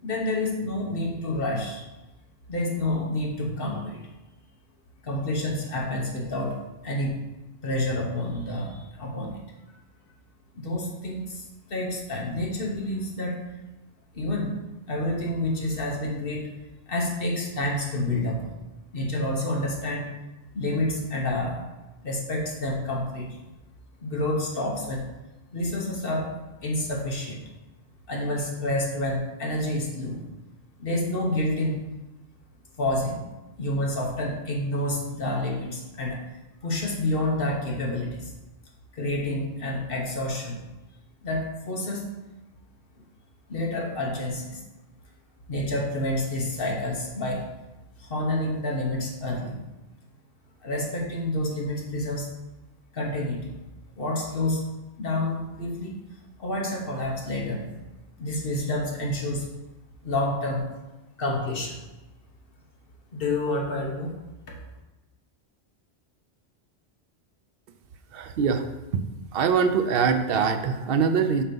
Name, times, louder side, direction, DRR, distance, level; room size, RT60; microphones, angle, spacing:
voice 1, 0.0-1.8 2.5-4.1 5.0-6.6 6.8-7.2 7.6-9.4 10.5-13.4 14.1-14.6 14.9-16.5 16.9-18.6 18.9-20.1 20.5-21.6 22.0-23.4 24.0-25.0 25.5-26.3 26.6-27.4 28.1-30.2 30.8-31.8 32.8-33.3 33.6-36.2 36.6-38.3 38.9-40.6 41.2-42.0 43.5-44.6 45.5-47.4 48.0-49.6 50.6-52.3 52.9-53.5 54.0-54.6 55.0-56.0 56.4-57.7 58.2-59.5 60.0-60.7 61.2-61.8 63.1-64.1 64.5-64.6, left 1 dB, 55° left, -1 dB, 1.3 m, -28 dB
voice 2, 68.1-68.7 69.3-71.4, right 6 dB, 65° right, 7 dB, 0.7 m, -23 dB
7.2 x 2.8 x 5.2 m, 1.1 s
omnidirectional pair, 1.2 m